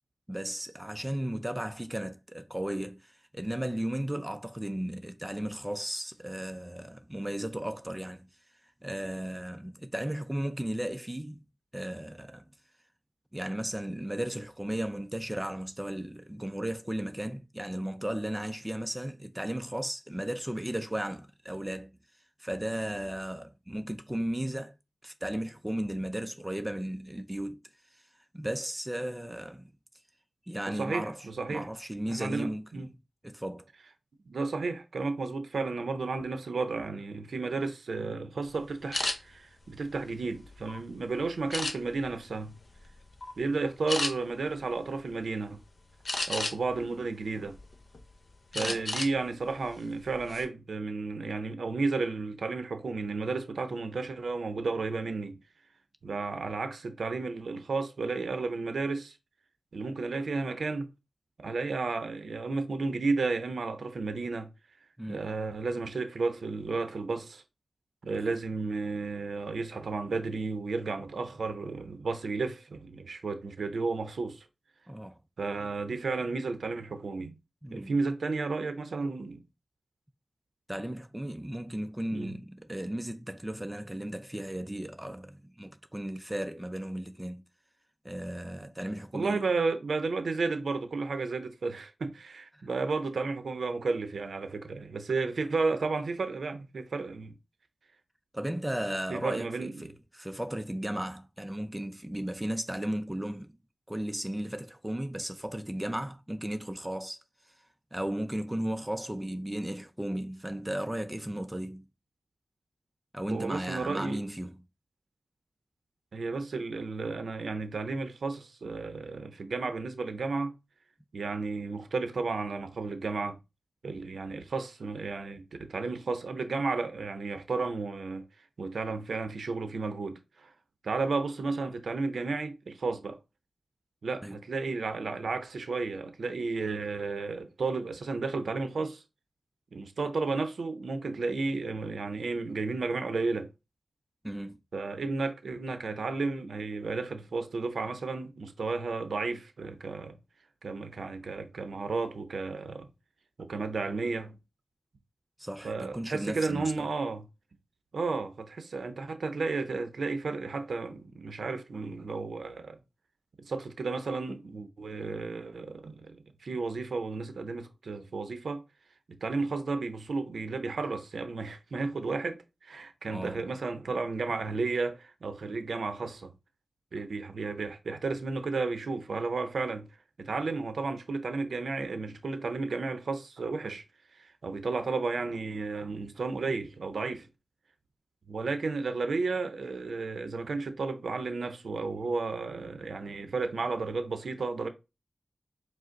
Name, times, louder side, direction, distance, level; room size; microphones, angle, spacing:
voice 1, 0.3-8.3 8.8-11.4 11.7-12.4 13.3-21.9 22.4-24.7 25.0-27.6 28.3-29.7 30.5-32.9 33.2-33.7 48.5-48.8 65.0-65.2 68.2-68.3 74.9-75.2 77.6-77.9 80.7-87.4 88.0-89.4 98.3-103.5 103.9-107.2 107.9-111.8 113.1-114.5 134.2-134.4 144.2-144.6 155.4-156.9 173.1-173.4, right 1 dB, 10° right, 0.4 m, -35 dB
voice 2, 30.7-31.7 32.1-32.9 34.3-42.6 43.4-45.6 46.3-47.6 48.5-55.4 56.0-59.1 59.7-60.9 61.4-64.5 65.1-67.4 68.0-74.4 75.4-77.3 77.7-79.4 82.1-82.3 89.1-97.3 99.1-99.9 113.3-114.2 116.1-120.5 121.1-123.4 123.8-128.2 128.6-130.5 130.8-133.2 134.0-139.0 139.7-143.5 144.7-150.1 150.6-152.9 153.4-154.4 155.6-157.2 157.9-162.8 163.4-168.6 169.2-176.3 176.9-179.9 180.2-183.8 184.1-187.3 188.3-194.7, right 4 dB, 80° right, 0.6 m, -33 dB
sound 1, 38.9-39.2 39.8-40.8 41.5-42.1 42.6-42.9 43.2-43.4 43.9-44.1 46.1-46.8 47.3-48.0 48.5-49.1 49.5-49.7 50.1-50.4, left 2 dB, 55° left, 0.8 m, -32 dB
5.0 x 2.0 x 3.8 m
cardioid pair, 60°, 0 cm